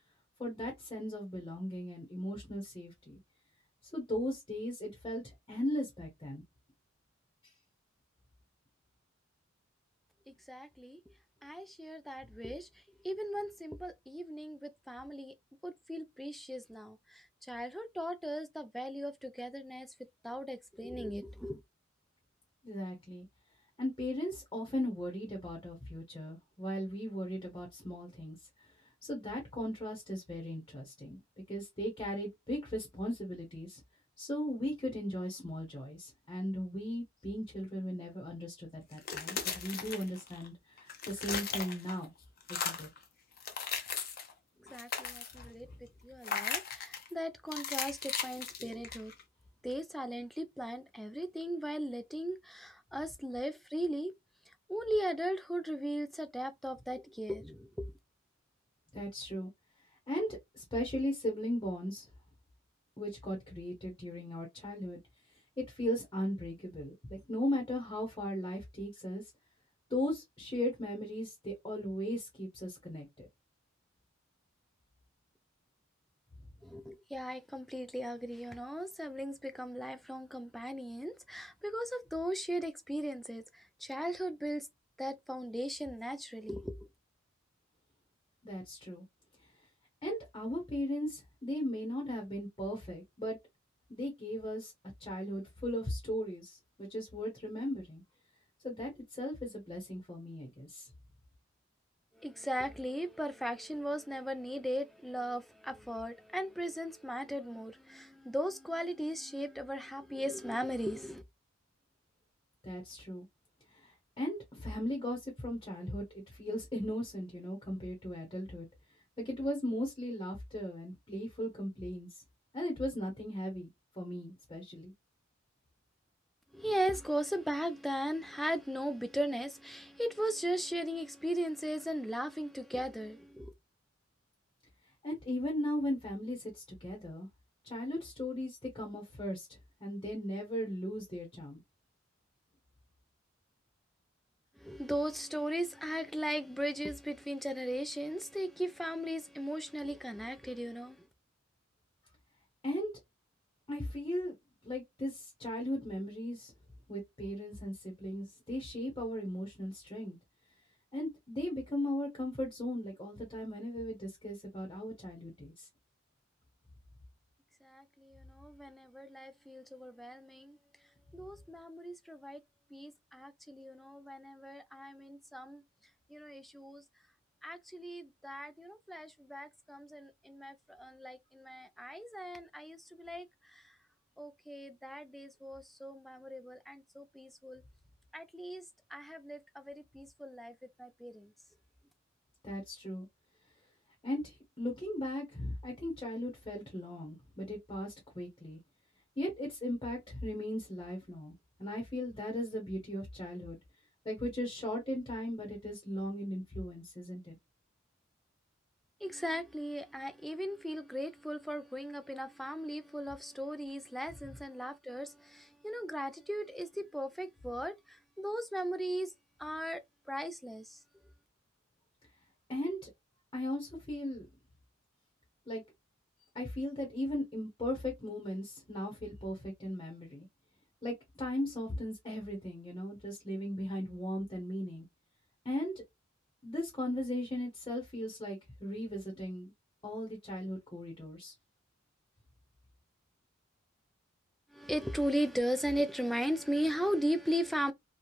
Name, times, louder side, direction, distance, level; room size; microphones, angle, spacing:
voice 1, 0.4-3.2 3.9-6.4 22.6-23.2 23.8-28.4 29.0-31.2 31.5-33.8 34.2-42.1 42.5-42.9 58.9-59.5 60.1-62.1 63.0-65.0 65.7-69.2 69.9-73.3 88.4-89.0 90.0-93.4 93.9-94.7 95.0-98.0 98.6-100.9 112.6-113.2 113.7-118.7 119.2-122.1 122.5-123.7 124.0-124.9 135.0-137.3 137.6-141.6 152.6-152.9 153.7-154.3 154.6-156.5 156.9-160.2 160.9-165.7 192.4-193.1 194.0-198.6 199.2-201.3 201.6-203.6 204.0-207.4 222.5-222.9 223.3-224.3 225.5-225.6 226.3-230.3 230.8-234.9 235.4-235.8 236.4-239.5 239.8-241.3, left 1 dB, 20° left, 0.9 m, -37 dB
voice 2, 10.3-11.0 11.4-12.7 13.0-15.3 15.6-19.9 20.2-21.6 44.6-45.7 46.0-49.1 49.6-54.1 54.7-57.9 76.6-84.7 85.0-86.9 102.2-111.2 126.5-133.5 144.6-151.0 167.6-170.6 171.1-172.4 172.7-175.6 176.1-176.8 177.4-183.3 183.5-183.6 184.2-187.6 188.1-188.6 188.9-191.3 209.0-219.1 219.4-219.8 220.1-220.8 244.5-247.7, equal, ahead, 0.4 m, -38 dB
sound 1, 38.9-40.5 40.8-42.1 42.4-43.0 43.4-44.3 44.7-45.5 46.2-47.1 47.5-49.2, left 6 dB, 50° left, 0.7 m, -37 dB
3.0 x 2.3 x 2.3 m
head